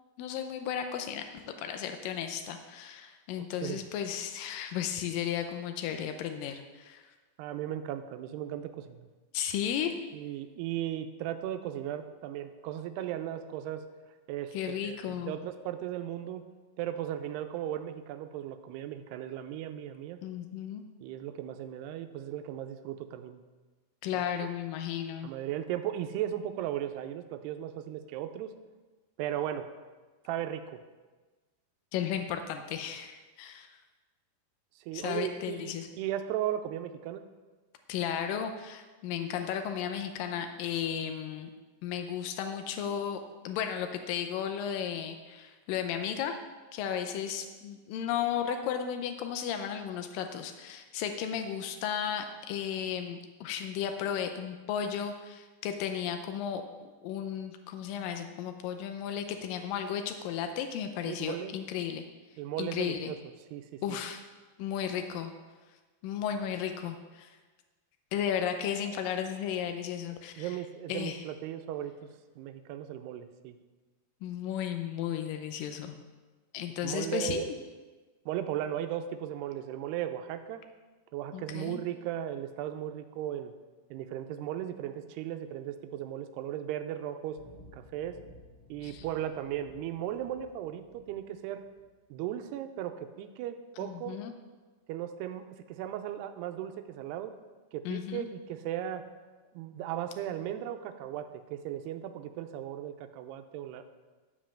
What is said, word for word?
no soy muy buena cocinando, para serte honesta. Ok. Entonces, pues, pues sí sería como chévere aprender. A mí me encanta, a mí sí me encanta cocinar. Sí, Y, y trato de cocinar también cosas italianas, cosas qué este, de rico. otras partes del mundo, pero pues al final como buen mexicano, pues la comida mexicana es la mía, mía, mía, Ujú. y es lo que más se me da y pues es la que más disfruto también. La, Claro, me la imagino. mayoría del tiempo, y sí es un poco laboriosa, hay unos platillos más fáciles que otros, pero bueno, sabe rico. ¿Qué es lo importante? Sí, oye, Sabe delicioso. ¿y, y has probado la comida mexicana? Claro, me encanta la comida mexicana. Em, me gusta mucho, bueno, lo que te digo, lo de lo de mi amiga, que a veces no recuerdo muy bien cómo se llaman algunos platos. Sé que me gusta, em, uy, un día probé un pollo que tenía como un, ¿cómo se llama eso? Como pollo en mole que tenía como algo de chocolate que me Sí, pareció mole, increíble, el mole es delicioso, increíble. sí, sí, sí. Uf, muy rico, muy, muy rico. De verdad que sin palabras sería delicioso. Es de mis, es de mis Eh, platillos favoritos mexicanos, el mole, sí. muy, muy delicioso. Entonces, pues sí. Mole, mole poblano, hay dos tipos de moles. El mole de Oaxaca, que Oaxaca es Ok. muy rica, el estado es muy rico en, en diferentes moles, diferentes chiles, diferentes tipos de moles, colores verdes, rojos, cafés. Y Puebla también. Mi mole, mole favorito tiene que ser dulce, pero que pique Ujú, poco, que no esté, que sea más, sala- más dulce que salado, que pique y ujú. que sea a base de almendra o cacahuate, que se le sienta poquito el sabor del cacahuate o la,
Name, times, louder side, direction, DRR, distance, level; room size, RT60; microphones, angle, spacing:
voice 1, 0.2-7.0 9.3-10.0 14.5-15.3 20.2-20.8 24.0-25.3 31.9-33.7 34.9-35.9 37.9-41.5 41.8-43.2 43.4-46.4 46.7-62.0 62.6-63.1 63.8-64.2 64.6-65.3 66.0-67.4 68.1-70.5 70.9-71.2 74.2-76.0 76.5-77.6 81.3-81.8 88.8-89.1 93.8-94.3 97.9-98.3, left 9 dB, 85° left, 6 dB, 1.9 m, -34 dB
voice 2, 7.4-9.1 10.1-13.8 14.3-16.4 16.8-20.2 21.0-23.4 24.1-24.3 25.2-28.5 29.2-29.7 30.3-30.8 34.8-37.3 61.1-61.6 62.4-63.2 63.5-64.0 70.4-72.1 72.4-73.6 76.8-77.5 78.3-80.6 81.1-83.5 83.9-87.4 87.7-88.2 88.7-91.6 92.1-94.2 94.9-97.3 97.7-99.0 99.5-103.8, right 11 dB, 80° right, 9 dB, 2.7 m, -36 dB
sound 1, 87.3-91.9, left 2 dB, 30° left, 1.5 m, -55 dB
12.5 x 5.3 x 7.3 m, 1.3 s
omnidirectional pair, 4.8 m